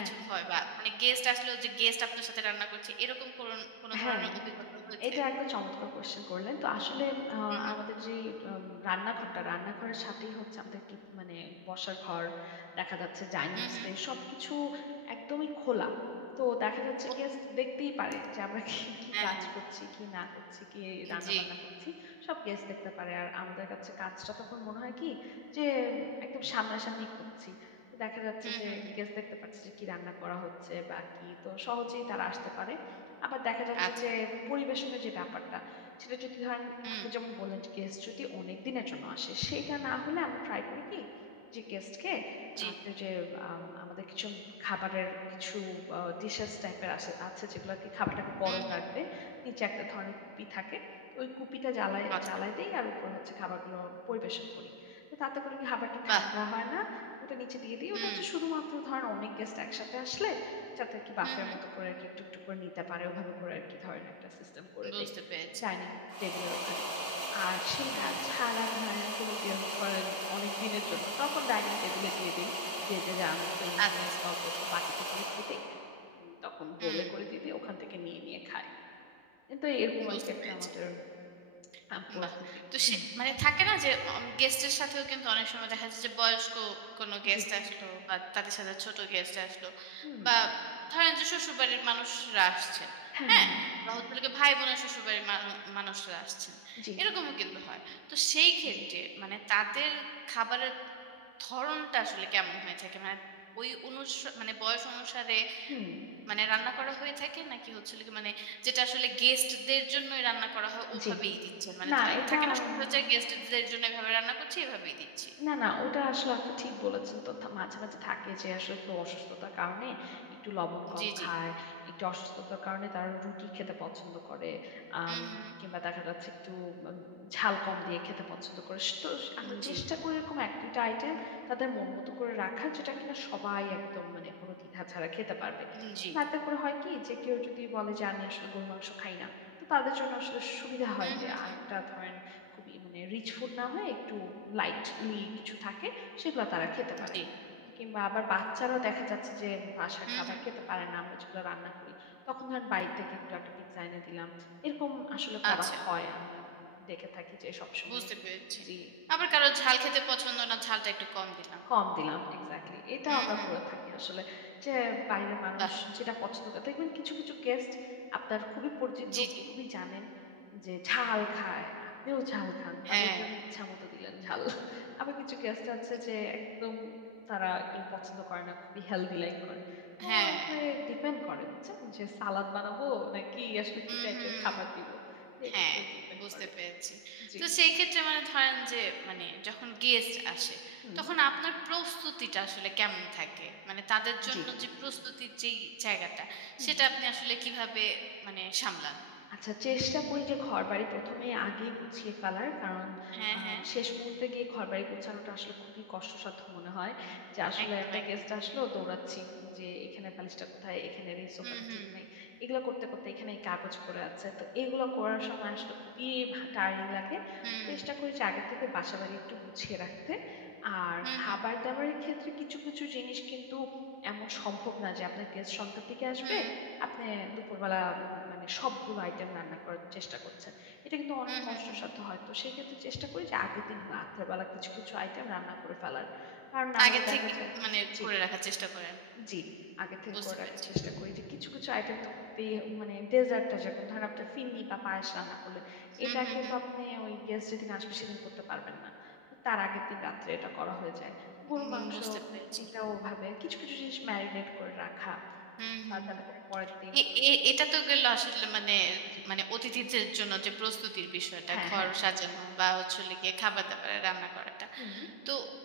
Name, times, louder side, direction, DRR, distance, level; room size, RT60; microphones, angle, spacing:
voice 1, 0.0-4.3 4.7-5.2 7.5-7.7 13.6-13.9 19.1-19.5 21.1-21.5 28.4-28.9 33.8-33.9 36.8-37.1 42.6-42.8 48.5-48.7 52.1-52.2 56.1-56.3 57.9-58.2 61.2-61.6 64.8-65.5 67.9-68.2 73.8-74.2 76.8-77.1 80.1-80.5 81.7-81.8 82.1-90.5 90.9-100.8 101.4-103.2 103.6-105.8 106.3-111.4 111.7-112.1 112.4-115.3 121.0-121.3 125.1-125.5 129.4-129.8 135.8-136.2 141.0-141.5 147.1-147.3 150.1-150.4 155.4-155.7 157.9-158.7 159.1-161.6 163.1-163.5 165.6-165.7 169.1-169.5 172.9-173.3 180.0-180.6 183.9-184.6 185.4-185.8 186.2-199.0 203.1-203.7 207.6-208.0 211.4-212.1 217.4-217.9 221.0-221.4 226.2-226.5 231.3-231.8 236.8-237.2 237.6-239.0 240.1-240.5 246.0-246.6 251.6-252.7 255.6-256.2 256.9-265.5, right 10 dB, 80° right, 8 dB, 2.5 m, -33 dB
voice 2, 3.9-4.4 5.0-15.9 16.4-19.4 19.7-21.6 22.0-27.1 27.4-29.1 29.5-36.7 37.0-41.1 41.5-50.8 51.1-62.1 62.5-65.3 65.6-66.8 67.3-75.8 76.2-78.7 79.5-81.0 81.9-82.3 82.9-83.1 87.3-87.4 90.0-90.3 93.1-93.6 96.8-97.0 105.7-106.0 110.9-111.2 111.8-112.9 115.4-128.2 128.4-139.3 139.7-142.4 142.7-147.2 147.8-154.3 154.6-158.1 158.6-158.9 159.2-159.3 161.7-168.0 168.3-170.1 170.5-177.0 177.3-177.8 178.1-185.8 186.1-186.5 187.2-187.4 190.8-191.1 194.3-194.4 196.6-196.8 199.3-211.4 211.7-212.7 213.0-213.6 213.9-223.7 224.0-226.7 227.0-237.5 237.9-238.1 239.2-239.5 239.8-242.0 242.4-249.2 249.4-252.2 252.6-255.2 255.6-257.0 261.5-262.0 264.8-265.1, left 7 dB, 90° left, 4 dB, 2.9 m, -37 dB
sound 1, 66.1-75.7, right 1 dB, 30° right, 2.8 m, -37 dB
14.5 x 11.0 x 7.0 m, 2.8 s
omnidirectional pair, 4.9 m